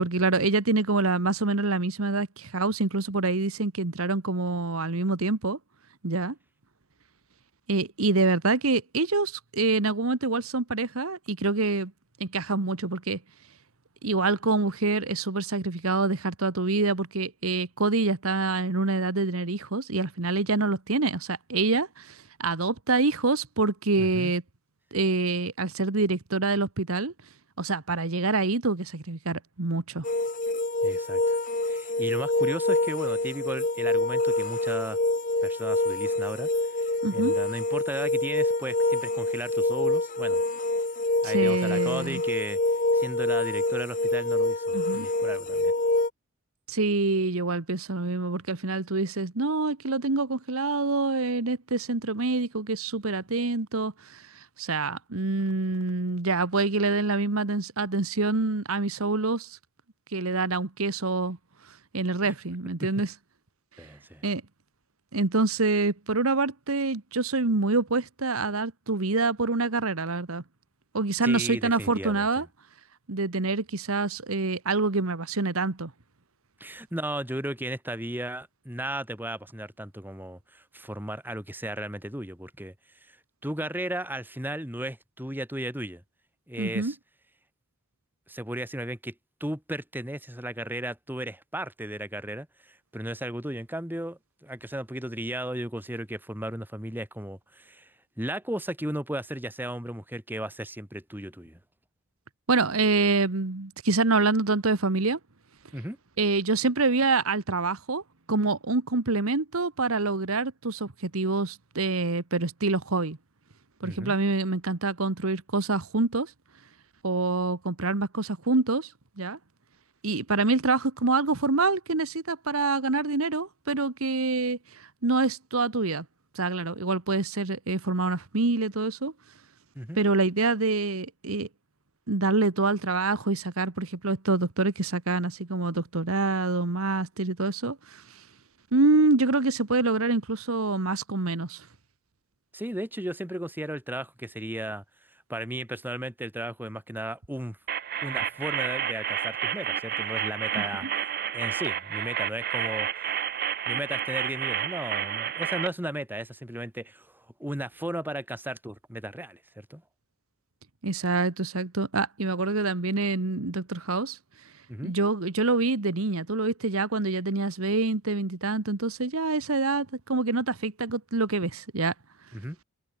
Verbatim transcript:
Porque claro, ella tiene como la, más o menos la misma edad que House, incluso por ahí dicen que entraron como al mismo tiempo, ¿ya? Eh, y de verdad que ellos eh, en algún momento igual son pareja y creo que encajan mucho porque igual como mujer es súper sacrificado dejar toda tu vida porque eh, Cody ya está en una edad de tener hijos y al final ella no los tiene. O sea, ella adopta hijos porque eh, al ser directora del hospital, o sea, para llegar ahí tuvo que sacrificar mucho. Exacto. Y lo más curioso es que, bueno, típico el, el argumento que muchas personas utilizan ahora, uh-huh. la, no importa la edad que tienes, puedes siempre congelar tus óvulos. Bueno, ahí sí. tenemos a la Cody que siendo la directora del hospital no lo hizo. Uh-huh. Y es por algo también. Sí, yo igual pienso lo mismo, porque al final tú dices, no, es que lo tengo congelado en este centro médico que es súper atento. O sea, mmm, ya puede que le den la misma aten- atención a mis óvulos que le dan a un queso en el refri, ¿me entiendes? Sí, sí. Eh, entonces, por una parte, yo soy muy opuesta a dar tu vida por una carrera, la verdad. O quizás sí, no soy tan afortunada de tener quizás eh, algo que me apasione tanto. No, yo creo que en esta vida nada te puede apasionar tanto como formar algo que sea realmente tuyo, porque tu carrera al final no es tuya, tuya, tuya. Es, uh-huh. se podría decir más bien que tú perteneces a la carrera, tú eres parte de la carrera, pero no es algo tuyo. En cambio, aunque sea un poquito trillado, yo considero que formar una familia es como la cosa que uno puede hacer, ya sea hombre o mujer, que va a ser siempre tuyo, tuyo. Bueno, eh, quizás no hablando tanto de familia, uh-huh. eh, yo siempre vi a, al trabajo como un complemento para lograr tus objetivos, de, pero estilo hobby. Por uh-huh. ejemplo, a mí me, me encanta construir cosas juntos o comprar más cosas juntos, ¿ya? Y para mí el trabajo es como algo formal que necesitas para ganar dinero, pero que no es toda tu vida. O sea, claro, igual puedes ser eh, formar una familia y todo eso, uh-huh. pero la idea de eh, darle todo al trabajo y sacar, por ejemplo, estos doctores que sacan así como doctorado, máster y todo eso, mmm, yo creo que se puede lograr incluso más con menos. Sí, de hecho yo siempre considero el trabajo que sería, para mí personalmente, el trabajo es más que nada un, una forma de, de alcanzar tus metas, ¿cierto? No es la meta en sí. Mi meta no es como, mi meta es tener diez millones. No, no, esa no es una meta, esa es simplemente una forma para alcanzar tus metas reales, ¿cierto? Exacto, exacto. Ah, y me acuerdo que también en Doctor House, uh-huh. yo, yo lo vi de niña, tú lo viste ya cuando ya tenías veinte, veinte y tanto, entonces ya a esa edad como que no te afecta lo que ves, ya. Uh-huh.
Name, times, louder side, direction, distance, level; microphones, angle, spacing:
voice 1, 0.0-5.6 6.0-6.3 7.7-11.9 12.2-13.2 14.0-24.4 24.9-27.1 27.6-30.0 37.0-37.3 41.2-42.2 44.7-45.1 46.7-54.2 54.6-59.6 60.1-61.4 61.9-63.1 64.2-64.4 65.1-70.4 70.9-72.5 73.1-75.9 86.6-86.9 102.5-105.2 106.2-108.0 108.3-113.2 113.8-116.3 117.0-118.9 119.2-119.4 120.0-126.0 126.3-129.1 129.9-131.5 132.1-138.0 138.7-141.6 150.5-150.9 160.8-164.2 164.8-171.9, right 3 dB, 80° right, 1.4 m, -26 dB
voice 2, 24.0-24.3 30.8-31.4 31.7-35.0 35.4-36.5 36.8-40.4 41.2-42.6 42.9-45.7 62.2-62.3 63.8-64.2 71.2-72.4 76.6-82.7 83.1-83.2 83.4-86.0 86.5-87.0 88.3-89.1 89.4-97.9 98.2-101.6 105.7-106.0 113.8-114.1 129.7-130.0 142.5-144.8 145.1-147.6 148.0-150.9 151.3-152.9 153.7-159.8 164.7-164.9 172.3-172.6, right 1 dB, 10° right, 3.2 m, -35 dB
sound 1, 30.0-46.1, left 2 dB, 40° left, 2.5 m, -26 dB
sound 2, 147.7-155.7, right 9 dB, 45° right, 0.7 m, -30 dB
head